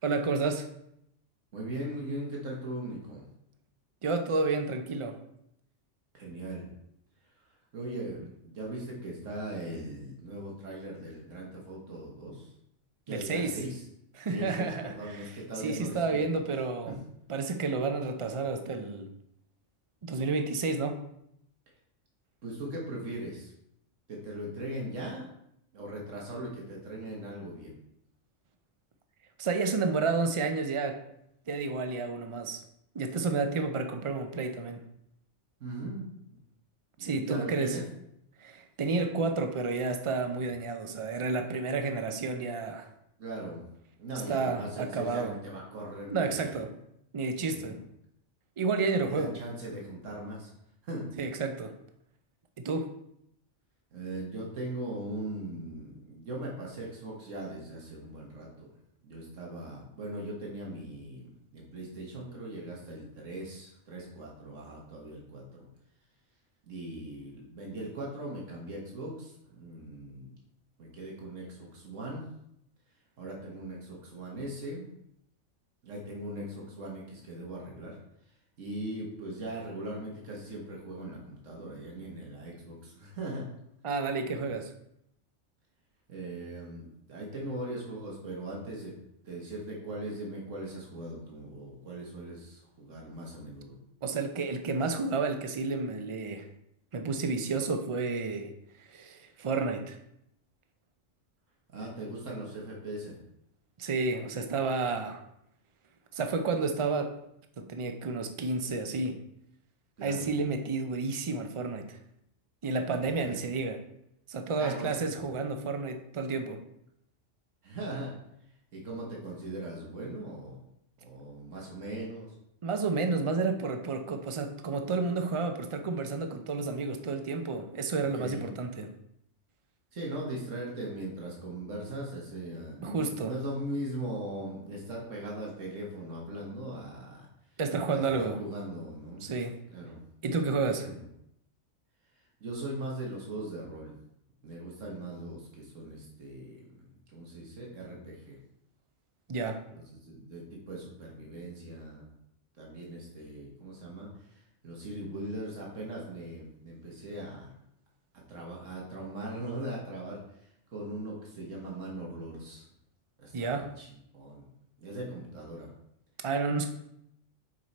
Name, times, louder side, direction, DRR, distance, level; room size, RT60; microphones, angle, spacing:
voice 1, 0.0-0.7 4.0-5.2 13.1-13.5 14.2-15.2 15.6-17.0 17.3-19.1 20.0-21.0 29.4-31.0 31.5-32.6 32.9-34.8 37.0-37.8 38.4-42.9 44.3-45.4 46.1-46.7 47.1-47.8 48.6-49.4 51.2-51.7 52.6-52.9 83.8-84.7 94.0-96.5 96.9-98.5 98.8-100.0 103.8-105.2 106.1-107.2 107.6-109.2 110.0-112.0 112.6-113.8 114.3-116.6 122.6-128.9 132.8-133.3 137.6-138.4 139.2-139.6 140.2-140.9 149.3-149.6 163.3-163.7 166.2-166.7, right 4 dB, 40° right, 6 dB, 0.5 m, -31 dB
voice 2, 1.5-3.3 6.1-6.7 7.7-12.5 13.1-13.8 14.3-16.4 16.9-17.0 22.4-23.5 24.1-25.3 25.7-27.8 35.6-36.1 37.0-37.8 43.2-43.7 44.0-46.6 47.3-47.8 49.0-50.5 50.8-51.1 53.9-58.7 59.0-65.6 66.6-70.3 70.8-72.3 73.2-74.9 75.8-78.0 78.6-83.5 84.3-84.6 86.1-88.9 89.2-93.8 101.7-103.2 110.0-110.3 112.9-113.4 114.6-115.3 117.6-118.2 118.7-120.6 121.0-122.3 128.0-128.5 129.9-137.3 137.9-139.3 139.7-141.0 142.4-144.0 144.4-148.4 149.8-152.1 152.6-157.5 158.1-162.7 163.2-164.5 164.8-165.7, right 1 dB, 85° right, -2 dB, 1.7 m, -40 dB
6.2 x 4.7 x 4.2 m, 0.77 s
omnidirectional pair, 1.3 m